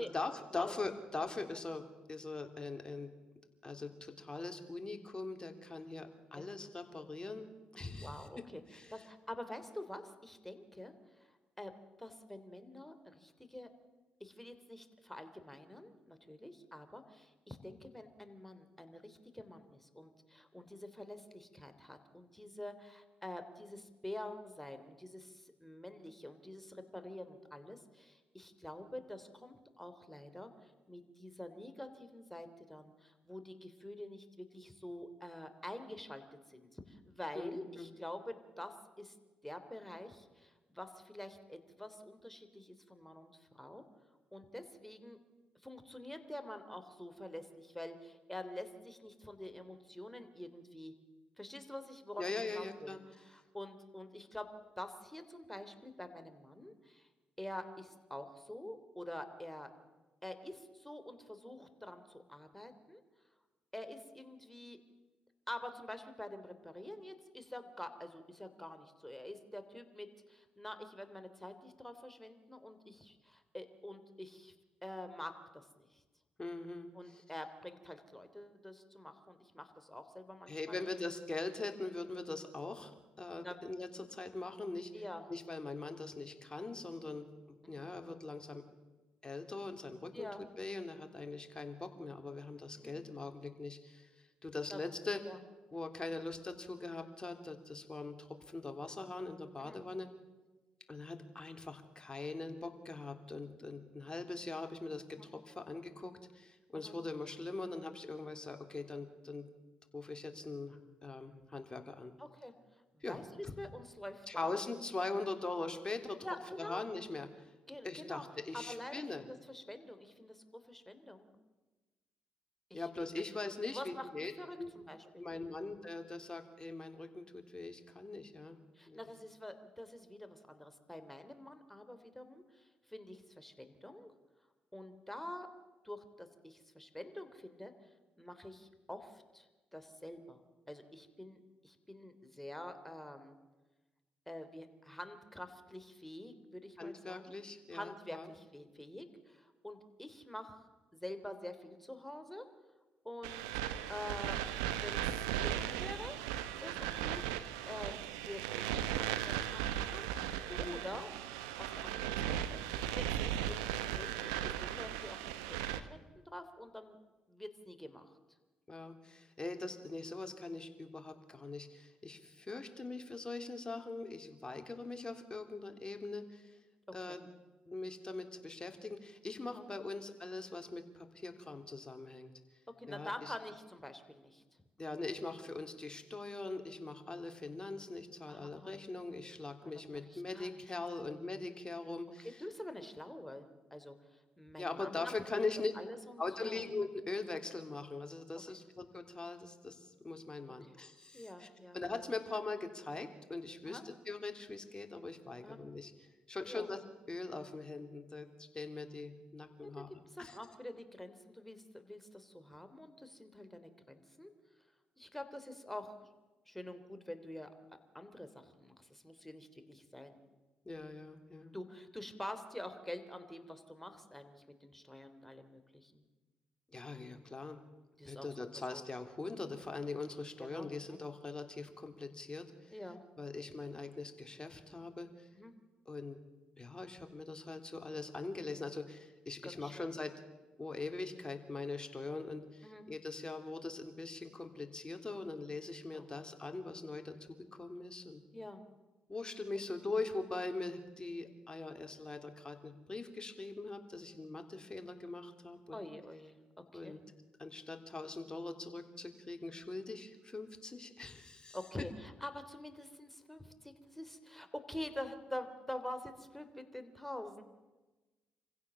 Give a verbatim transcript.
Darf dafür dafür ist er ist er ein ein also, totales Unikum, der kann hier alles reparieren. Wow, okay. Das aber weißt du was? Ich denke, äh, dass wenn Männer richtige ich will jetzt nicht verallgemeinern, natürlich, aber ich denke, wenn ein Mann ein richtiger Mann ist und und diese Verlässlichkeit hat und diese äh, dieses Bärensein und dieses Männliche und dieses Reparieren und alles, ich glaube, das kommt auch leider mit dieser negativen Seite dann, wo die Gefühle nicht wirklich so, äh, eingeschaltet sind, weil Mhm, ich mhm. glaube, das ist der Bereich, was vielleicht etwas unterschiedlich ist von Mann und Frau und deswegen funktioniert der Mann auch so verlässlich, weil er lässt sich nicht von den Emotionen irgendwie verstehst du, was ich Ja, worauf ich ja, ja, hinaus ja, will? klar. Und und ich glaube, das hier zum Beispiel bei meinem Mann, er ist auch so oder er er ist so und versucht, daran zu arbeiten. Er ist irgendwie aber zum Beispiel bei dem Reparieren jetzt ist er gar also, ist er gar nicht so. Er ist der Typ mit: „Na, ich werde meine Zeit nicht drauf verschwenden und ich äh, und ich, äh, mag das nicht.“ Mhm. Und er bringt halt Leute, das zu machen und ich mache das auch selber Hey, manchmal. wenn wir das Geld hätten, würden wir das auch, äh, in letzter Zeit machen. Nicht Ja. nicht, weil mein Mann das nicht kann, sondern, ja, er wird langsam älter und sein Rücken tut Ja. weh und er hat eigentlich keinen Bock mehr, aber wir haben das Geld im Augenblick nicht. Du, das Das Letzte, ja. wo er keine Lust dazu gehabt hat, da das war 'n tropfender Wasserhahn in der Mhm. Badewanne und er hat einfach keinen Bock gehabt und und 'n halbes Jahr habe ich mir das Mhm. Getropfe angeguckt und es wurde Mhm. immer schlimmer und dann habe ich irgendwann gesagt: „Okay, dann dann rufe ich jetzt 'n, ähm, Handwerker an.“ Okay. Ja, Weißt du, wie's bei uns läuft da? tausendzweihundert Dollar später Ja, tropft der Hahn genau. nicht mehr. Ge Ich genau. dachte, ich Aber leider, ich finde das spinne. Verschwendung. Ich finde das Urverschwendung. Ja, Ich bloß ich ich weiß so nicht, was wie macht mich verrückt zum Beispiel. mein Mann, der der sagt: „Ey, mein Rücken tut weh, ich kann nicht“, ja. Na, das ist wa das ist wieder was anderes. Bei meinem Mann aber wiederum finde ich's Verschwendung und dadurch, dass ich's Verschwendung finde, mache ich oft das selber. Also, ich bin ich bin sehr, ähm, äh, wie handkraftlich fähig, würde ich mal sagen, Handwerklich, ja, handwerklich klar. fäh fähig und ich mache selber sehr viel zu Hause und, äh, wenn's möglich wäre, wäre es okay, äh, würde ich, dass er das machen kann oder auf der anderen Seite, wenn's nicht wirklich möglich ist, dann hören wir auch das Geld verschwenden drauf und dann wird's nie gemacht. Ja, ey, das ne, so was kann ich überhaupt gar nicht. Ich fürchte mich vor solchen Sachen. Ich weigere mich auf irgend 'ner Ebene, äh, Okay. mich damit zu beschäftigen. Ich mache bei Aha. uns alles, was mit Papierkram zusammenhängt. Okay, na, Ja, da ich kann ich zum Beispiel nicht. Ja, ne, ich mache für uns die Steuern, ich mache alle Finanzen, ich zahle alle Ah, Rechnungen, ich schlage ah, mich das mache mit ich gar nicht. Medi-Cal und Medicare rum. Okay, du bist aber 'ne Schlaue. Also, Ja, mein aber Mann dafür macht kann ich das nicht alles im und Auto ja. liegen und 'n Ölwechsel machen. Also, das ist Okay. wieder total das das muss mein Mann. Okay. Ja, Und ja. er hat's mir paarmal gezeigt und ich wüsste Aha. theoretisch, wie's geht, aber ich weigere Aha. mich. Schon schon das Ja. Öl auf 'n Händen, da stehen mir die Ja, da Nackenhaare. gibt's dann auch wieder die Grenzen. Du willst willst das so haben und das sind halt deine Grenzen. Ich glaube, das ist auch schön und gut, wenn du ja a andere Sachen machst. Das muss ja nicht wirklich sein. Ja, ja, ja. Du du sparst ja auch Geld an dem, was du machst eigentlich mit den Steuern und allem Möglichen. Ja, ja klar. Das ist Ja, auch da da super zahlst du so. ja Hunderte, vor allen Dingen unsere Steuern, die Genau. sind auch relativ kompliziert, Ja. weil ich mein eigenes Geschäft habe Mhm. und ja, ich habe mir das halt so alles angelesen. Also, ich ich Ganz mache schon schön. seit Urewigkeiten meine Steuern und Mhm. jedes Jahr wurde es 'n bisschen komplizierter und dann lese ich mir Ja. das an, was neu dazugekommen ist und Ja. wurstele mich so durch, wobei mir die I R S leider grad 'nen Brief geschrieben hat, dass ich 'n Mathefehler gemacht habe und Ohje, ohje, okay. und anstatt tausend Dollar zurückzukriegen, schuldig fünfzig. Okay, aber zumindest sind's fünfzig. Das ist okay, da da da war's jetzt blöd mit den tausend.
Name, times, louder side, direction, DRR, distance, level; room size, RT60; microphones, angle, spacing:
voice 1, 0.1-3.1 3.6-7.5 7.7-8.5 8.7-8.9 37.3-38.0 52.2-53.0 76.4-77.2 80.5-82.9 83.2-84.9 85.3-88.6 89.2-94.1 94.4-95.2 95.7-100.1 100.9-109.5 109.9-112.1 113.0-113.2 114.3-116.3 116.6-117.5 117.8-119.2 122.7-124.3 124.6-124.7 125.2-128.6 128.9-129.0 146.8-148.3 160.5-160.8 168.7-176.6 176.9-177.3 177.7-182.3 182.9-183.3 184.8-192.3 194.6-195.7 196.2-201.5 201.7-205.9 206.3-206.8 207.1-210.4 220.6-221.5 226.7-227.6 228.0-232.8 233.2-235.3 235.8-236.2 236.6-240.1 240.6-247.2 247.5-248.2 249.1-255.8 256.7-257.0 257.4-261.6, left 3 dB, 25° left, 5 dB, 3.3 m, -42 dB
voice 2, 8.0-8.6 8.9-11.7 12.0-13.7 14.2-39.1 39.4-43.8 44.3-45.2 45.6-50.9 51.4-54.5 54.8-57.1 57.4-59.7 60.2-63.0 63.7-64.8 65.5-74.5 74.8-76.0 76.9-80.8 83.4-83.6 84.9-85.3 87.6-87.9 90.1-90.4 92.8-93.0 94.7-94.8 95.1-95.4 99.6-99.8 105.1-105.3 106.7-106.9 112.2-114.6 116.2-116.8 117.7-118.2 118.5-121.3 122.7-123.2 123.7-125.3 128.7-134.1 134.7-135.5 135.8-137.7 138.2-140.4 140.7-143.3 144.3-147.4 147.7-152.5 153.0-153.6 153.9-156.2 156.6-160.1 160.6-161.1 161.6-167.0 167.3-168.2 176.9-177.2 179.4-179.6 182.8-184.4 188.3-188.7 189.6-190.5 192.2-193.4 193.7-195.5 195.7-196.7 200.6-200.8 201.1-201.8 203.6-203.8 205.4-205.6 206.4-206.7 209.7-214.3 215.0-216.1 216.5-217.5 217.9-220.2 221.5-226.0 228.0-228.2 228.5-228.8 230.4-231.0 232.7-233.0 235.3-235.5 239.4-239.8 242.6-242.8 245.9-246.2 248.3-248.6 255.7-257.0 261.5-267.4, left 1 dB, 5° left, 8 dB, 3.2 m, -47 dB
sound 1, 153.2-165.8, right 11 dB, 85° right, 0.8 m, -37 dB
26.0 x 15.5 x 7.2 m, 1.2 s
hypercardioid pair, 45°, 3 cm